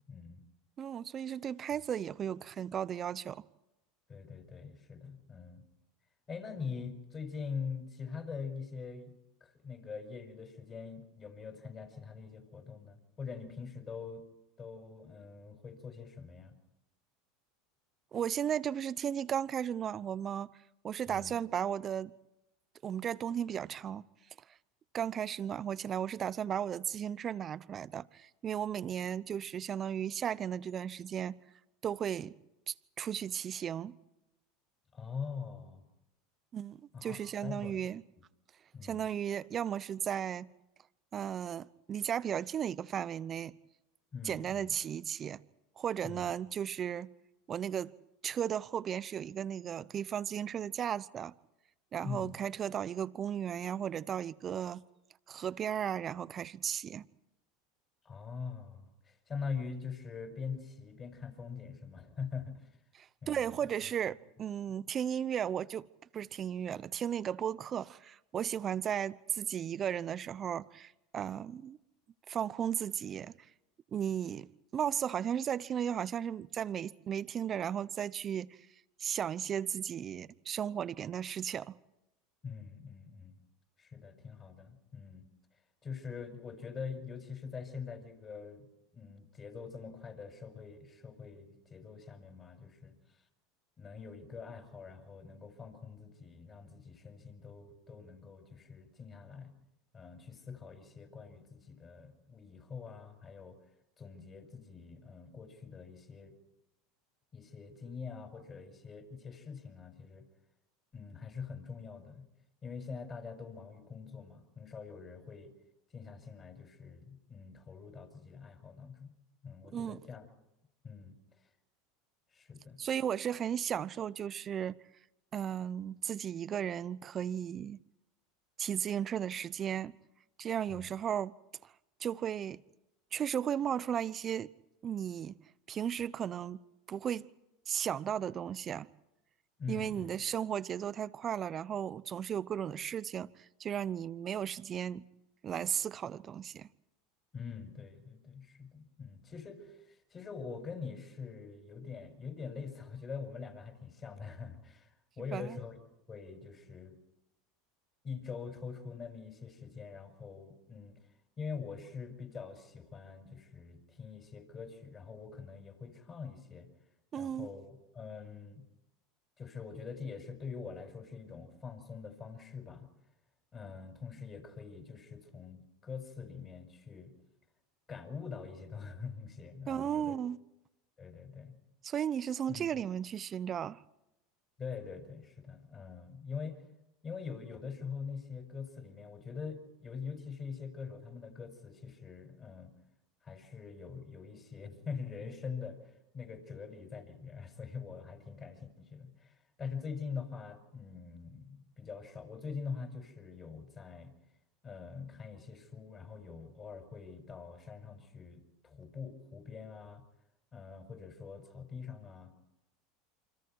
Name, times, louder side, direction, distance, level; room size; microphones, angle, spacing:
voice 1, 0.1-0.4 4.1-5.6 6.3-9.1 9.4-14.3 14.6-16.6 21.1-21.3 34.9-35.9 36.9-37.9 38.7-39.0 44.1-44.7 46.0-46.3 52.0-52.4 58.0-62.7 63.2-63.7 82.4-83.3 83.8-85.3 85.8-88.7 88.9-92.9 93.8-99.5 99.9-103.6 104.0-106.3 107.3-110.2 110.9-112.3 112.6-115.5 115.9-119.1 119.4-120.3 120.8-121.2 122.3-122.8 130.7-130.9 139.6-140.2 147.3-155.8 156.1-157.0 158.0-161.0 161.4-166.7 167.2-168.6 169.4-172.9 173.5-177.1 177.9-180.2 181.0-181.6 182.5-182.7 184.6-186.6 187.0-192.7 193.2-195.8 196.1-204.1 204.6-210.0 210.5-212.3, left 5 dB, 30° left, 6.9 m, -44 dB
voice 2, 0.8-3.4 18.1-20.5 20.8-22.1 22.8-24.0 24.9-31.4 31.8-32.3 32.7-34.0 36.5-38.0 38.8-40.5 41.1-43.5 44.2-45.4 45.8-47.1 47.5-47.9 48.2-51.3 51.9-54.8 55.3-57.1 62.9-65.9 66.1-71.8 72.3-73.3 73.9-78.6 79.0-81.8 119.7-120.0 122.8-124.8 125.3-127.8 128.6-129.9 130.4-131.3 131.6-131.7 132.0-132.6 133.1-134.5 134.8-135.3 135.7-136.6 136.9-137.3 137.7-138.9 139.7-145.0 145.4-146.7 155.3-155.6 167.1-167.5 179.7-180.4 181.8-183.8, right 9 dB, 35° right, 0.9 m, -35 dB
28.5 x 25.5 x 4.8 m
hypercardioid pair, 95°, 0 cm